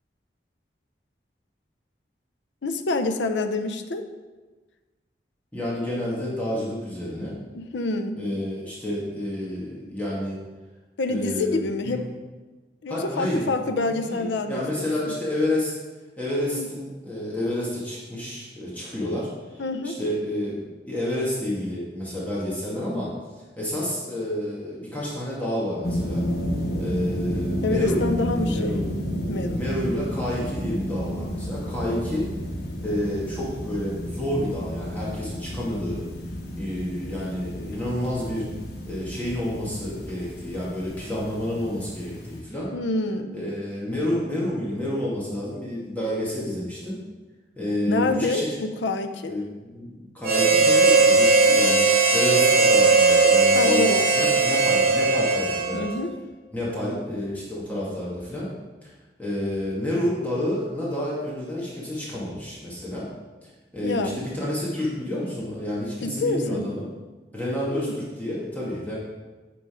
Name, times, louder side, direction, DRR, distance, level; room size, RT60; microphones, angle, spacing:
voice 1, 2.6-4.1 7.5-8.2 11.0-12.0 12.8-15.1 16.5-16.7 19.6-20.0 27.6-28.8 29.3-29.6 42.7-43.4 47.9-49.4 53.5-54.3 55.7-56.2 63.8-64.2 66.0-66.6 67.4-67.9, left 2 dB, 90° left, 7 dB, 0.6 m, -27 dB
voice 2, 5.5-7.4 8.2-10.4 11.1-11.6 11.8-12.1 12.9-13.5 13.9-15.7 16.2-23.1 23.6-26.2 26.8-28.0 28.4-28.8 29.5-32.3 32.8-36.1 36.5-38.5 38.9-42.7 43.3-47.0 47.6-48.5 49.3-49.4 49.7-53.8 54.2-55.8 56.5-58.5 58.8-58.9 59.2-63.1 63.7-66.8 67.3-69.0, left 1 dB, 10° left, -7 dB, 1.7 m, -29 dB
sound 1, 25.8-42.4, equal, 65° left, 1.3 m, -31 dB
Harmonica, 50.2-56.0, right 3 dB, 55° right, 0.9 m, -18 dB
9.6 x 3.9 x 4.9 m, 1.3 s
head